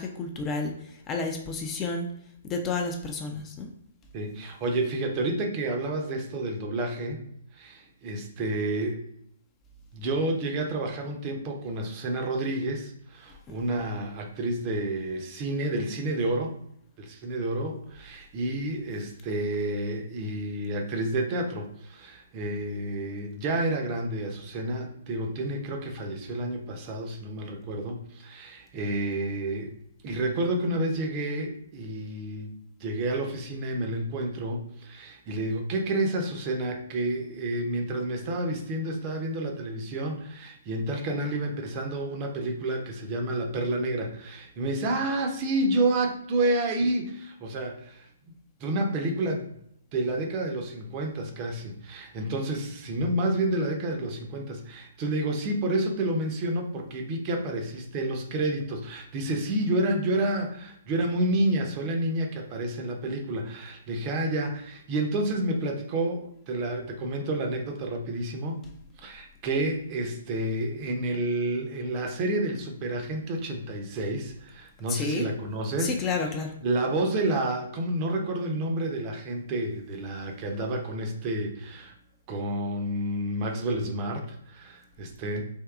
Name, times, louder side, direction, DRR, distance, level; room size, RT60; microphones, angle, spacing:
voice 1, 0.0-2.1 2.4-3.7 13.5-13.6 74.9-75.3 75.8-76.5, left 4 dB, 20° left, 3 dB, 0.4 m, -31 dB
voice 2, 4.1-7.2 7.5-9.0 9.9-16.5 17.0-29.7 30.0-32.5 32.8-48.1 48.6-49.5 49.9-68.6 69.0-75.9 76.6-81.9 82.3-85.4, right 1 dB, 30° right, 2 dB, 0.6 m, -29 dB
3.5 x 2.6 x 2.4 m, 0.71 s
figure-of-eight pair, 125°, 0 cm